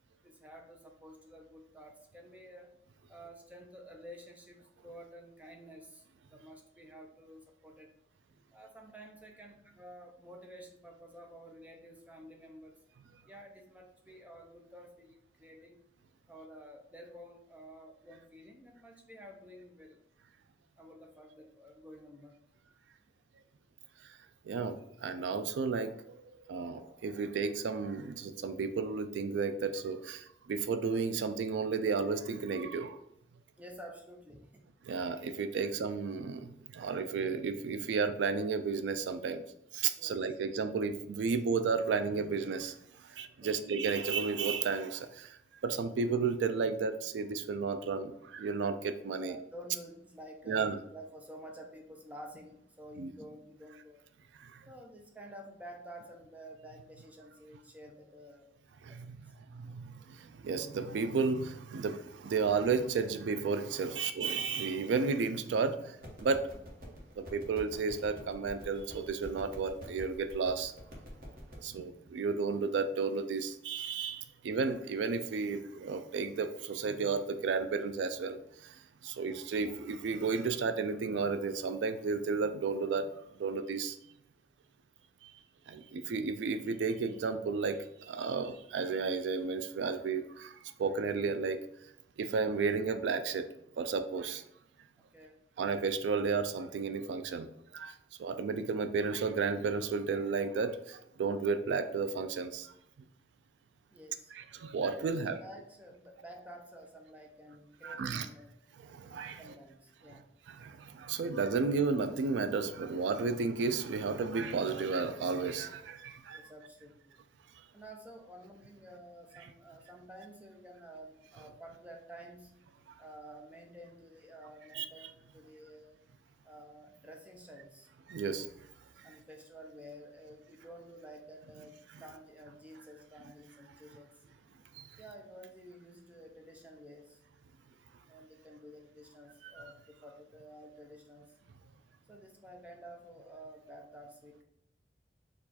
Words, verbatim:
If have to suppose to the good thoughts can be uh, uh, strengthen relationships throughout and kindness the must be have to support it. Uh, sometimes I can uh, motivation purpose of our relatives family members. Yeah, it is much be uh, good thoughts we creating our uh, their own uh, own feeling and much we have doing well about the further uh, going on the Yeah, and also like uh, if you take some so some people will think like that. So before doing something only, they always think negative. yes absolutely Yeah, if we take some or if we if, if we are planning a business sometimes. So like yes example, if we both are planning a business, just take an example with both times. But some people will tell like that, see this will not run, you'll not get money. yeah don't do it like uh, Yeah. like for so much of people's losing so you don't you don't go so this kind of bad thoughts and uh, bad decisions you will share with uh, persons Yes, the people, the they always judge before itself. So we, even we didn't start, but the people will say, "Sir, come and tell." So this will not work. You'll get lost. So you don't do that. Don't do this. Even even if we uh, take the society or the grandparents as well. So if if, if we going to start anything or anything, sometimes they'll tell that don't do that, don't do this. And if we if we, if we take example like uh, as I, as I mentioned as we spoken earlier, like if I am wearing a black shirt for suppose okay on a festival day or something any function, so automatically my parents or grandparents will tell like that, don't wear black to the functions. yes So what will yes happen? bad uh, b- bad thoughts are some like and creating and uh, sometimes yeah So it doesn't give nothing matters, but what we think is we have to be positive al- always. yes absolutely and also one more thing uh, some uh, sometimes you can uh, uh, particular times uh, maintain to the uh, maintain to the uh, dressing styles Yes. and festival where uh, you don't do like that uh, can't uh, jeans as pants and t-shirts yeah it only we used to traditional ways only can do the traditionals uh, prefer to the all traditionals so this my kind of uh, bad thoughts week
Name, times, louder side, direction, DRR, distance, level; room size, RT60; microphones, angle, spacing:
voice 1, 0.2-2.7 3.1-7.9 8.5-12.8 13.2-15.8 16.3-20.0 20.8-22.4 33.6-34.7 40.0-40.2 43.1-43.7 49.2-54.0 54.7-58.5 58.9-59.0 59.3-59.4 95.1-95.4 103.9-104.3 105.1-108.5 109.4-110.4 116.3-117.2 117.7-122.5 123.0-126.0 126.4-127.9 129.0-134.2 135.0-137.2 138.1-141.3 142.1-144.4, equal, 10° right, 1 dB, 0.5 m, -51 dB
voice 2, 24.5-26.2 26.5-33.0 34.9-39.4 39.7-42.7 43.1-45.4 45.6-49.4 50.5-50.8 53.0-53.1 54.4-54.5 58.8-59.2 59.5-66.4 67.2-70.7 71.6-78.8 79.0-83.1 83.4-84.0 85.2-85.3 85.7-90.5 90.8-91.6 92.2-93.5 93.8-94.4 95.6-97.5 97.7-97.9 98.2-102.7 104.3-105.4 107.8-108.3 108.8-109.4 110.5-116.4 124.7-124.9 128.1-128.5 134.8-134.9 139.4-139.5, right 5 dB, 85° right, 10 dB, 0.3 m, -33 dB
sound 1, 66.0-71.5, equal, 55° right, 1.1 m, -48 dB
4.5 x 2.4 x 4.0 m, 0.77 s
head